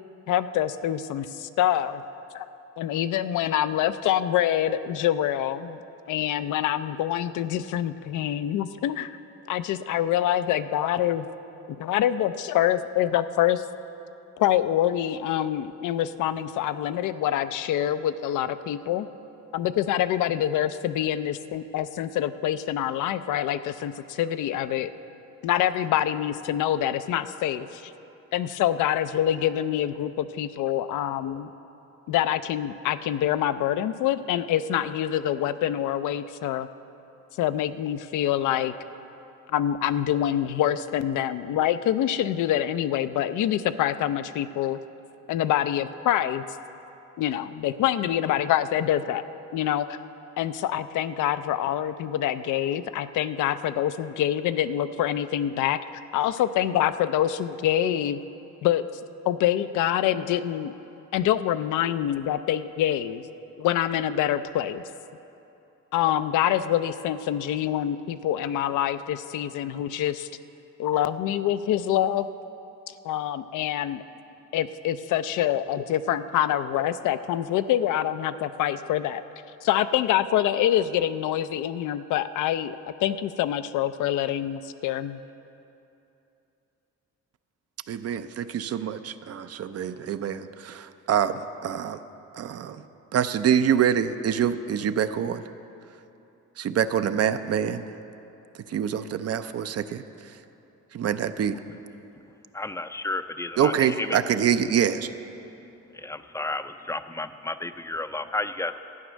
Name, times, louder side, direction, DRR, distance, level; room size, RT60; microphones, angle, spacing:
voice 1, 0.3-2.0 2.3-2.5 2.8-5.8 6.1-9.1 9.5-11.3 11.8-13.6 14.4-19.1 19.5-24.9 25.4-27.9 28.3-31.5 32.1-36.7 37.4-38.7 39.5-44.8 45.3-46.4 47.2-49.2 49.5-50.0 50.4-55.8 56.1-58.2 58.6-58.8 59.2-60.7 61.1-63.3 63.6-64.8 65.9-70.3 70.8-72.3 72.9-74.0 74.5-79.2 79.6-85.2, left 11 dB, 80° left, 12 dB, 0.5 m, -25 dB
voice 2, 87.9-92.0 92.3-92.8 93.1-95.4 96.6-97.8 98.7-100.0 100.9-101.6 103.6-105.1, right 8 dB, 55° right, 10 dB, 0.6 m, -25 dB
voice 3, 102.5-103.7 104.0-104.2 106.0-108.8, left 2 dB, 10° left, 10 dB, 0.4 m, -32 dB
12.0 x 9.0 x 6.3 m, 2.9 s
cardioid pair, 90°, 30 cm